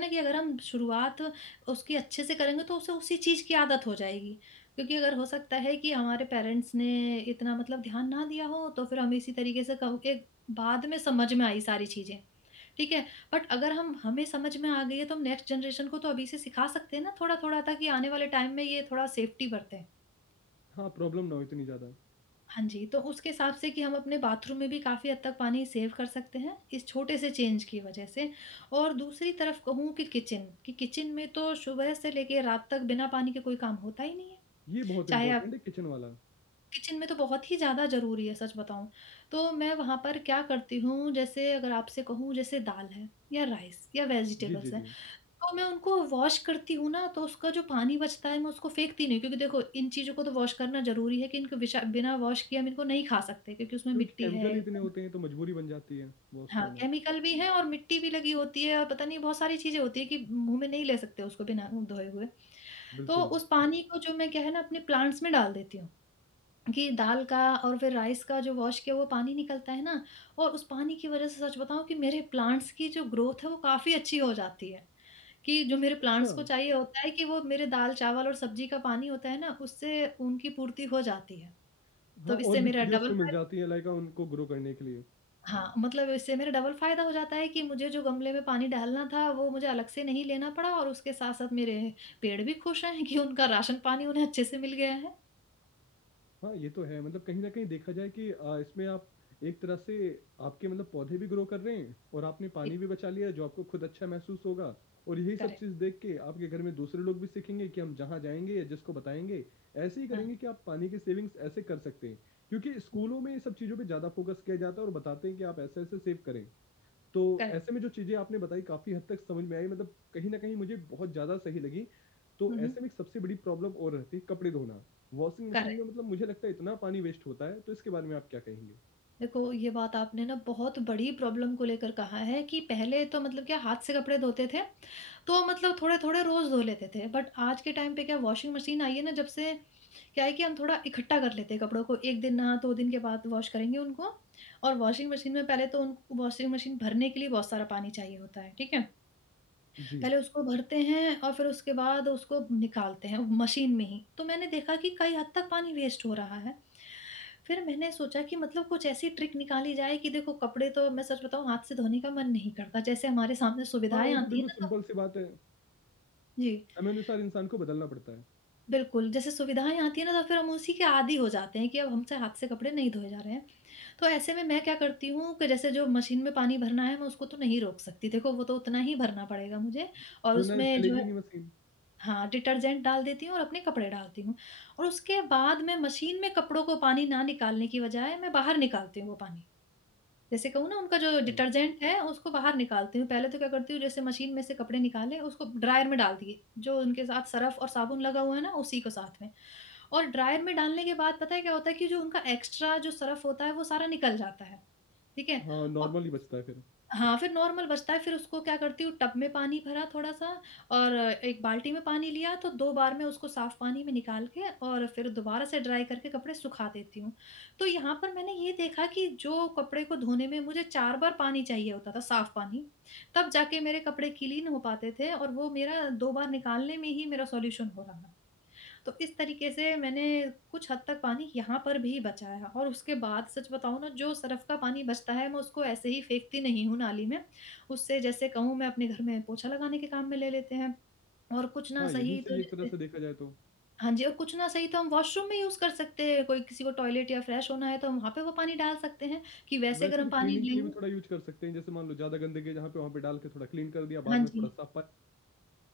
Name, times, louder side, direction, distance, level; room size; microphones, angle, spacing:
voice 1, 0.0-10.2 10.5-12.2 12.5-19.8 22.5-34.4 35.1-35.4 36.7-45.2 45.4-54.6 56.5-65.9 66.7-81.5 82.3-83.3 85.4-95.1 110.1-110.3 117.4-117.6 122.5-122.7 125.5-125.7 129.2-139.6 139.9-148.9 149.7-164.4 166.4-166.6 168.7-173.4 173.7-181.0 182.0-189.4 190.3-204.6 205.3-205.4 206.9-228.1 228.6-230.3 230.6-240.7 241.3-242.4 243.8-250.7 254.1-254.5, left 3 dB, 30° left, 1.0 m, -31 dB
voice 2, 20.7-22.0 34.7-36.2 44.4-44.9 53.9-56.8 62.9-63.3 76.2-76.5 82.2-85.0 96.4-99.0 99.4-104.7 105.1-109.4 109.7-112.2 112.5-116.5 117.1-122.0 122.4-124.8 125.1-128.8 149.8-150.1 163.9-165.4 166.8-168.2 180.3-181.5 191.2-191.4 205.4-206.6 241.8-243.3 249.7-254.8, left 4 dB, 50° left, 0.5 m, -35 dB
10.0 x 4.7 x 3.6 m
head